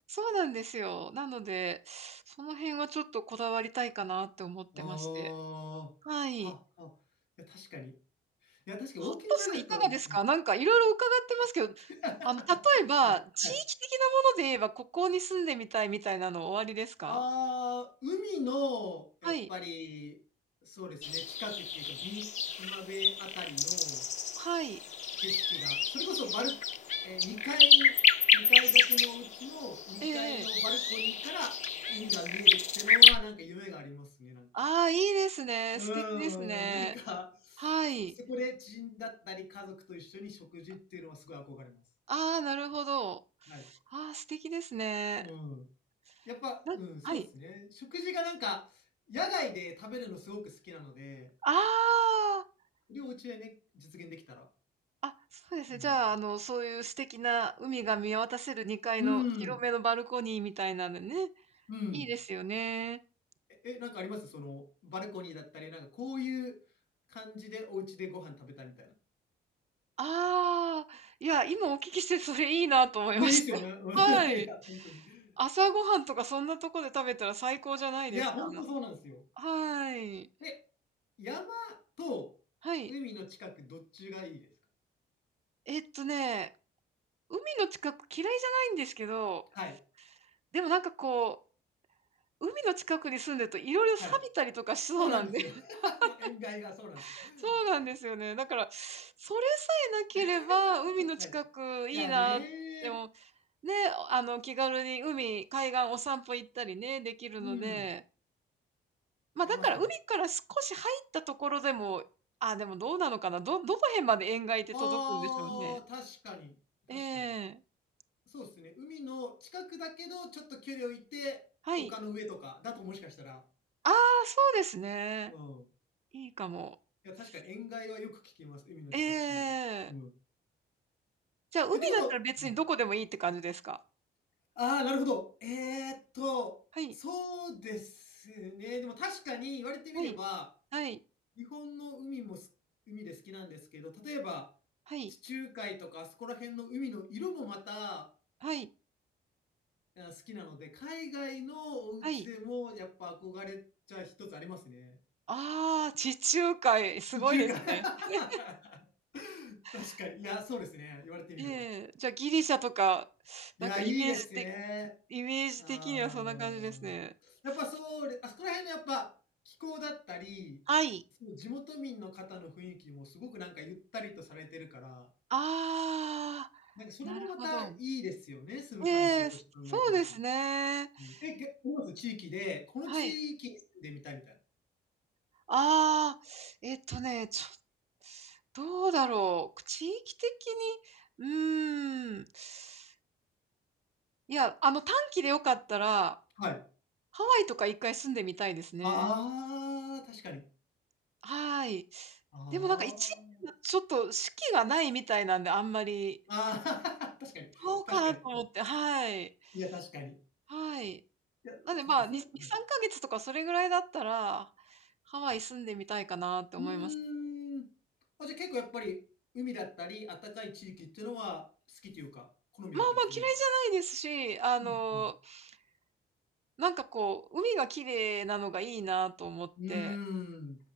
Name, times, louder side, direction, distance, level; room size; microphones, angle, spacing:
voice 1, 0.1-5.3 6.0-6.5 9.0-11.9 12.3-13.6 13.9-17.2 19.2-19.5 24.4-24.8 30.0-30.5 34.5-35.9 36.1-36.9 37.6-38.1 42.1-45.2 46.7-46.8 47.0-47.3 51.4-52.4 55.0-55.1 55.5-61.3 61.9-63.0 70.0-73.6 74.0-74.4 75.4-78.5 79.4-80.3 82.6-82.9 85.7-86.5 87.3-89.4 90.5-91.4 92.4-95.4 97.0-102.4 102.8-103.1 103.6-108.0 109.4-112.0 112.4-115.8 116.9-117.6 121.7-121.9 123.8-125.3 126.1-126.8 128.9-129.9 131.5-133.8 136.8-136.9 139.9-140.1 140.7-141.0 144.9-145.1 148.4-148.7 152.0-152.2 155.3-157.8 158.1-158.2 159.7-160.0 161.4-164.4 165.1-167.1 170.7-171.0 175.3-176.5 177.0-177.7 178.8-179.4 179.7-181.2 182.9-183.1 185.5-187.6 188.0-192.9 194.3-196.1 197.1-199.1 201.2-202.2 202.5-203.1 203.4-206.2 207.6-209.6 210.5-211.0 211.7-214.8 215.1-216.9 222.7-225.5 226.6-230.0, right 6 dB, 35° right, 0.4 m, -31 dB
voice 2, 4.7-5.9 6.4-6.9 7.4-7.9 8.4-10.2 12.0-12.4 13.0-13.1 13.4-13.5 17.1-20.2 20.6-24.0 25.2-26.6 27.0-28.0 28.3-31.6 31.9-34.5 35.7-37.7 38.2-41.8 43.5-43.6 45.2-45.7 46.3-48.7 49.1-51.3 52.9-54.5 55.7-55.9 59.0-59.6 61.7-62.1 63.6-66.6 67.1-68.9 73.1-75.3 78.1-79.2 80.4-80.6 81.2-82.3 82.9-84.5 89.5-89.8 94.0-94.1 94.9-97.5 100.2-100.8 101.2-101.3 101.9-103.0 107.4-107.9 109.4-109.8 114.7-116.5 116.9-117.3 118.3-121.4 121.8-123.4 125.2-125.7 127.0-128.9 129.3-129.5 129.9-130.1 131.7-132.1 132.4-132.5 134.6-136.6 136.9-140.5 141.4-142.5 142.9-144.5 145.2-148.1 150.0-153.6 153.9-155.0 157.2-158.8 159.1-161.6 163.6-164.9 165.6-166.9 167.2-169.1 169.5-170.6 171.2-175.1 176.8-179.8 181.0-184.3 196.4-196.6 198.8-200.4 202.3-203.4 206.3-208.2 209.5-210.2 211.4-212.2 216.6-217.7 218.2-219.0 219.3-222.3 222.6-222.8 223.1-223.2 224.6-225.0 229.6-230.6, left 4 dB, 75° left, 1.8 m, -39 dB
sound 1, 21.0-33.1, left 8 dB, 40° left, 0.4 m, -27 dB
8.1 x 5.2 x 3.3 m
cardioid pair, 105°, 18 cm